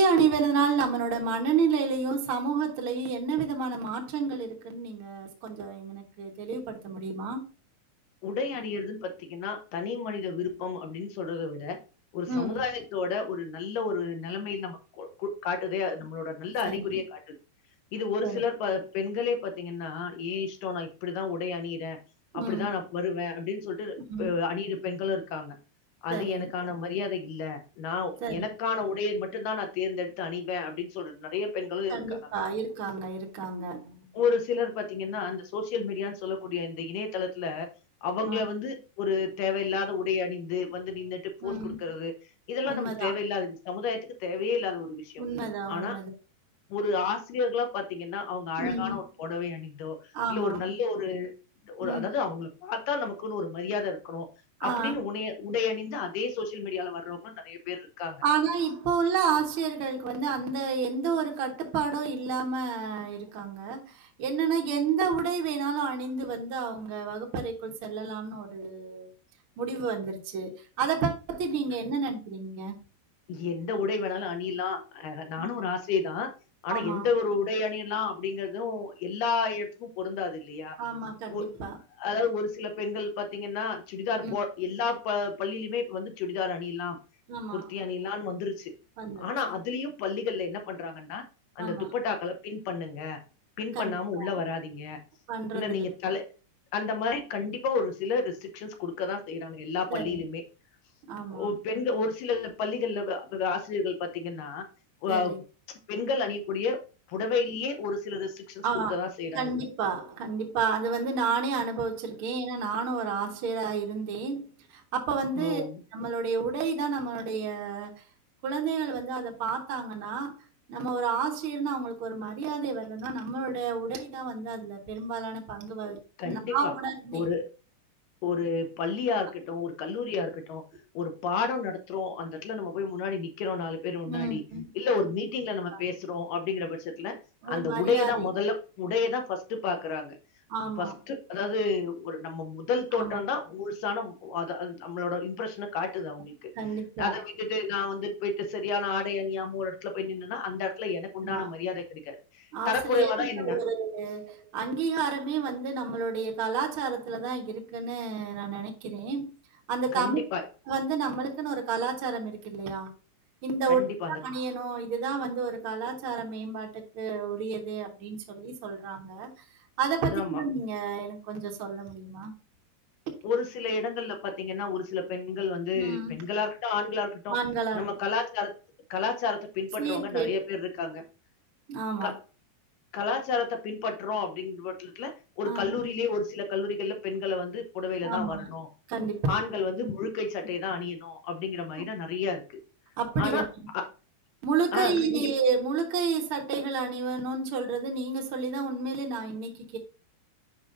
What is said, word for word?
அணிவதனால் நம்மளோட மனநிலையிலையும் சமூகத்திலையும் என்ன விதமான மாற்றங்கள் இருக்குன்னு நீங்க கொஞ்சம் எனக்கு தெளிவுபடுத்த முடியுமா? உடை அணியிறது பார்த்தீங்கன்னா, தனி மனித விருப்பம் அப்படின்னு சொல்றத விட, ஒரு ம். சமுதாயத்தோட ஒரு நல்ல ஒரு நிலைமையில நமக்கு கொ கு காட்டுதே அது நம்மளோட நல்ல சரி, அறிகுறிய காட்டுது. இது ஒரு சரி. சிலர் ப பெண்களே பார்த்தீங்கன்னா, "என் இஷ்டம் நான் இப்படிதான் உடை அணியிறேன். அப்படிதான் ம். நான் வருவேன்." அப்படின்னு சொல்லிட்டு பெ ம். அணியிற பெண்களும் இருக்காங்க. அது சரி, எனக்கான மரியாதை இல்ல. நான் சரி. எனக்கான உடைய மட்டும் தான் நான் தேர்ந்தெடுத்து அணிவேன் அப்படின்னு சொல்ற நெறைய பெண்களும் இருக்காங்க. கண்டிப்பா. இருக்காங்க, இருக்காங்க. ஒரு சிலர் பார்த்தீங்கன்னா, அந்த சோசியல் மீடியான்னு சொல்லக்கூடிய இந்த இணையதளத்துல, அவங்கள ம். வந்து ஒரு தேவையில்லாத உடை அணிந்து வந்து நின்னுட்டு போஸ் ம். குடுக்கறது, இதெல்லாம் நமக்கு உண்மதான். தேவையில்லாத சமுதாயத்துக்கு தேவையே இல்லாத ஒரு விஷயம். உண்மதான், ஆனா, உண்மதான். ஒரு ஆசிரியர்களா பார்த்தீங்கன்னா, அவங்க அழகான ம். ஒரு புடவை அணிந்தோ, இல்ல ஒரு ஆமா. நல்ல ஒரு ஒரு அதாவது ம். அவங்கள பார்த்தா நமக்குன்னு ஒரு மரியாதை இருக்கணும். ஆ. அப்படின்னு உடைய உடை அணிந்து அதே சோசியல் மீடியால வர்றவங்களும் நெறைய பேர் இருக்காங்க. ஆனா, இப்போ உள்ள ஆசிரியர்களுக்கு வந்து அந்த எந்த ஒரு கட்டுப்பாடும் இல்லாம இருக்காங்க. என்னன்னா, எந்த உடை வேணாலும் அணிந்து வந்து அவங்க வகுப்பறைக்குள் செல்லலாம்னு ஒரு முடிவு வந்துருச்சு. அத பத்தி நீங்க என்ன நெனைக்கிறீங்க? எந்த உடை வேணாலும் அணியலாம். அ நானும் ஒரு ஆசிரியை தான். ஆனா, ஆமா, எந்த ஒரு உடை அணியலாம் அப்படிங்கிறதும் எல்லா இடத்துக்கும் பொருந்தாது இல்லையா? ஆமா. ஒ கண்டிப்பா. அதாவது ஒரு சில பெண்கள் பார்த்தீங்கன்னா, சுடிதார் போ ம். எல்லா ப பள்ளியிலுமே இப்ப வந்து சுடிதார் அணியலாம், ஆமா. குர்த்தி அணியலாம்ன்னு வந்துருச்சு. ஆனா, வந்துருச்சு. அதுலயும் பள்ளிகள்ல என்ன பண்றாங்கன்னா, அந்த ஆமா. துப்பட்டாக்கள பின் பண்ணுங்க. பின் பண்ணாம உள்ள கண்டிப்பா. வராதீங்க. இல்ல பண்றதில்ல. நீங்க தலை அந்த மாரி கண்டிப்பா ஒரு சில ரெஸ்ட்ரிக்ஷன்ஸ் குடுக்க தான் செய்றாங்க எல்லா சரி. பள்ளியிலுமே. ஆமா. ஒ பெண்கள் ஒரு சில பள்ளிகள்ல வ வ ஆசிரியர்கள் பார்த்தீங்கன்னா, வ சரி. பெண்கள் அணியக்கூடிய புடவையிலேயே ஒரு சில ரெஸ்ட்ரிக்ஷன்ஸ் ஆ. குடுக்க தான் செய்றாங்க. கண்டிப்பா, கண்டிப்பா. அது வந்து நானே அனுபவிச்சிருக்கேன். ஏன்னா நானும் ஒரு ஆசிரியரா இருந்தேன். அப்ப வந்து ஓ! நம்மளுடைய உடை தான் நம்மளுடைய குழந்தைகள் வந்து அத பார்த்தாங்கன்னா, நம்ம ஒரு ஆசிரியர்ன்னு அவங்களுக்கு ஒரு மரியாதை வரணும்னா, நம்மளோட உடை தான் வந்து அதுல பெரும்பாலான பங்கு வகிக்கும். கண்டிப்பா. நான் உணர்ந்தேன். ஒரு ஒரு பள்ளியா இருக்கட்டும், ஒரு கல்லூரியா இருக்கட்டும், ஒரு பாடம் நடத்துறோம். அந்த இடத்துல நம்ம போய் முன்னாடி நிக்கிறோம் நாலு பேர் முன்னாடி. ம். இல்ல ஒரு மீட்டிங்ல நம்ம பேசுறோம் அப்படிங்கிற பட்சத்துல, ஒரு அந்த உடைய தான் மரியாதை. முதல்ல உடைய தான் ஃபர்ஸ்ட்டு பாக்குறாங்க. ஆமா. ஃபர்ஸ்ட்டு அதாவது ஒரு நம்ம முதல் ஆமா. தோற்றம் தான் முழுசான அத அது நம்மளோட இம்ப்ரஷன காட்டுது அவங்களுக்கு. கண்டிப்பா. அத விட்டுட்டு நான் வந்து போயிட்டு சரியான ஆடை அணியாம ஒரு இடத்துல போய் நின்னேன்னா, அந்த இடத்துல எனக்கு ஆமா. உண்டான மரியாதை கிடைக்காது. தரக்குறைவா தான் ஆசிரியர்ன்ற என்ன ஒரு அங்கீகாரமே வந்து நம்மளுடைய கலாச்சாரத்துல தான் இருக்குன்னு நான் நெனைக்கிறேன். அந்த தமிழ் கண்டிப்பா, வந்து நம்மளுக்குன்னு ஒரு கலாச்சாரம் இருக்கு இல்லையா? இந்த உடை கண்டிப்பா. தான் அந்த அணியணும். இதுதான் வந்து ஒரு கலாச்சார மேம்பாட்டுக்கு உரியது அப்படின்னு சொல்லி சொல்றாங்க. அத பத்தி ஆமா. கூட நீங்க எனக்கு கொஞ்சம் சொல்ல முடியுமா? ஒரு சில இடங்கள்ல பார்த்தீங்கன்னா, ஒரு சில பெண்கள் வந்து ம். பெண்களா இருக்கட்டும், ஆண்களா இருக்கட்டும், ஆண்களா நம்ம கலாச்சார கலாச்சாரத்த பின்பற்றவங்க சீர்கேடு. நெறைய பேர் இருக்காங்க. ஆமா. க கலாச்சாரத்த பின்பற்றுறோம் அப்படிங்கிற பட்சத்துல, ஒரு ஆ. கல்லூரியிலேயே ஒரு சில கல்லூரிகள்ல பெண்கள வந்து புடவையில தான் ஆமா. வரணும். கண்டிப்பா. ஆண்கள் வந்து முழுக்கை சட்டை தான் அணியணும் அப்படிங்கிற மாரிலாம் நெறைய இருக்கு. ஆனா அப்படியா? அ ஆ முழுக்கை கண்டிப் முழுக்கை சட்டைகள் அணிவணும்னு சொல்றது நீங்க சொல்லி தான் உண்மையிலே நான் இன்னைக்கு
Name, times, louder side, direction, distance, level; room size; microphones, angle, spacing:
voice 1, 0.0-7.4 12.3-12.6 16.6-16.9 18.2-18.4 22.3-22.7 24.1-24.3 26.1-26.5 28.2-28.5 31.9-34.0 38.2-38.4 41.4-41.8 42.6-43.2 45.2-46.1 48.6-49.0 50.1-50.6 51.8-52.0 54.6-55.0 58.2-69.1 69.6-70.5 70.8-72.8 75.4-75.5 76.7-77.1 80.8-81.8 84.2-84.3 87.3-87.7 89.0-89.3 91.6-91.9 93.7-94.3 95.3-95.9 99.9-100.2 101.1-101.5 105.1-105.4 108.6-109.0 109.3-114.4 114.7-115.6 115.9-118.0 118.4-120.3 120.7-126.0 126.2-127.2 134.1-134.6 135.7-135.8 137.4-138.3 140.5-140.9 142.9-143.2 146.5-147.2 151.2-151.5 152.5-159.3 159.7-160.2 160.7-162.9 163.4-163.8 164.1-169.3 169.8-172.3 175.7-176.2 177.3-177.8 179.8-180.5 181.7-182.1 185.4-185.8 188.0-188.5 188.9-189.4 189.8-189.9 191.7-191.8 193.0-193.4 194.4-199.8, right 5 dB, 85° right, 1.2 m, -30 dB
voice 2, 8.2-11.8 12.1-17.3 17.9-22.0 22.3-25.6 26.0-32.3 34.1-37.7 38.0-42.1 42.5-45.2 45.7-46.0 46.7-50.0 50.3-51.3 51.6-54.3 54.6-58.2 73.3-76.3 76.6-80.8 81.3-81.5 82.0-87.0 87.5-88.7 89.2-91.2 91.6-93.2 93.6-95.0 95.5-96.3 96.7-100.4 101.3-104.6 105.0-105.3 105.9-106.8 107.1-109.5 115.4-115.8 125.8-126.7 127.1-127.5 128.2-130.6 131.0-134.4 134.8-137.2 137.4-140.2 140.8-146.5 147.0-153.6 159.9-160.5 163.7-164.2 170.1-170.4 173.2-177.3 177.7-178.5 178.9-181.0 182.0-182.1 182.9-185.1 185.4-188.7 189.3-192.4 193.2-193.4 193.7-193.9 194.7-195.3, left 5 dB, 75° left, 2.2 m, -31 dB
8.2 x 5.4 x 2.6 m
omnidirectional pair, 4.4 m